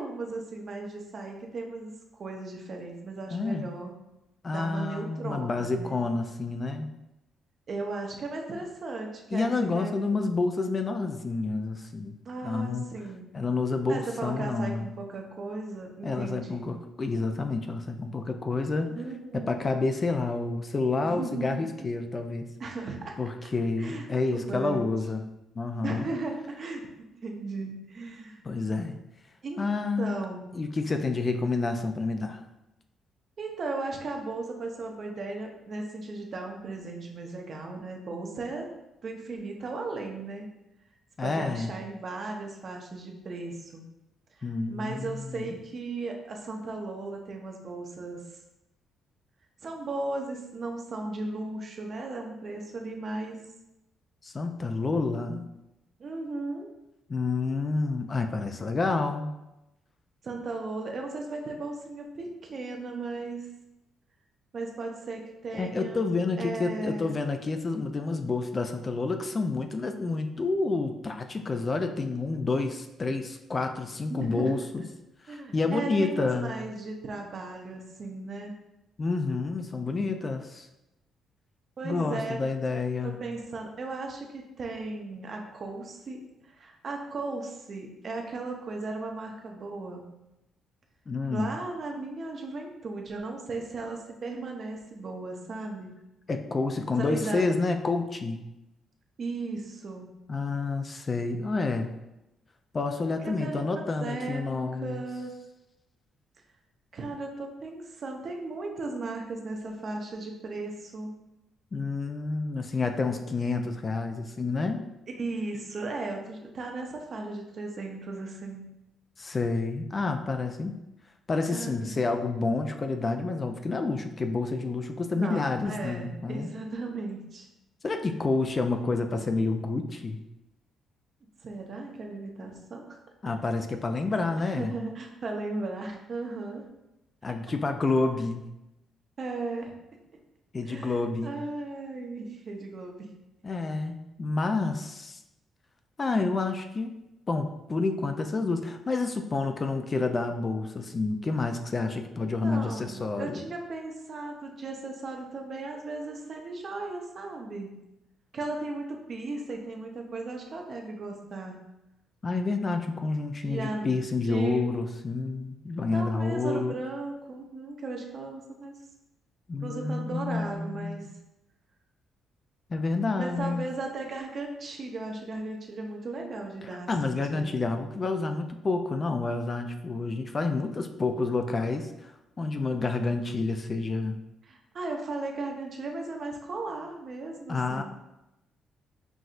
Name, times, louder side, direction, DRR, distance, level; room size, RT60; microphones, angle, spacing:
voice 1, 0.0-3.9 4.5-6.0 7.7-9.9 12.2-13.3 13.9-16.7 18.9-19.7 21.0-21.7 22.6-23.1 23.8-24.1 24.3-24.9 25.8-28.4 29.4-29.6 30.0-30.5 33.4-38.7 39.0-40.5 41.2-43.8 44.4-48.2 49.6-53.4 56.0-56.7 60.2-63.5 64.5-66.0 66.4-67.1 74.1-74.5 75.3-78.5 81.8-82.5 83.0-90.1 91.3-95.9 97.0-97.4 99.2-100.1 103.2-105.3 106.9-111.1 115.1-118.8 121.5-122.0 125.1-127.5 131.4-133.0 134.2-136.7 139.2-139.7 140.6-143.1 152.0-152.1 152.4-157.8 158.3-161.6 163.4-164.7 165.9-168.7 169.6-171.1 173.1-178.0 184.5-187.8, right 3 dB, 50° right, 2 dB, 0.7 m, -36 dB
voice 2, 3.3-3.7 4.4-6.9 9.3-12.1 12.4-12.9 13.3-14.9 16.0-18.9 19.3-22.5 23.2-25.2 25.6-26.1 28.4-29.0 29.6-30.2 30.5-32.4 41.2-41.7 44.4-45.5 54.2-55.5 57.1-59.3 65.5-74.9 75.3-76.5 79.0-80.7 81.8-83.2 91.1-91.5 96.3-98.4 100.3-101.9 102.7-105.0 111.7-114.8 119.2-120.8 121.3-126.5 127.8-130.2 133.2-134.7 137.2-138.5 140.5-141.3 143.4-145.2 146.0-146.9 147.3-153.4 162.2-166.8 169.5-171.1 172.7-173.7 176.9-182.1 182.4-184.2 187.5-187.8, left 3 dB, 35° left, 6 dB, 0.4 m, -29 dB
5.9 x 2.6 x 2.5 m, 0.92 s
cardioid pair, 90°, 0 cm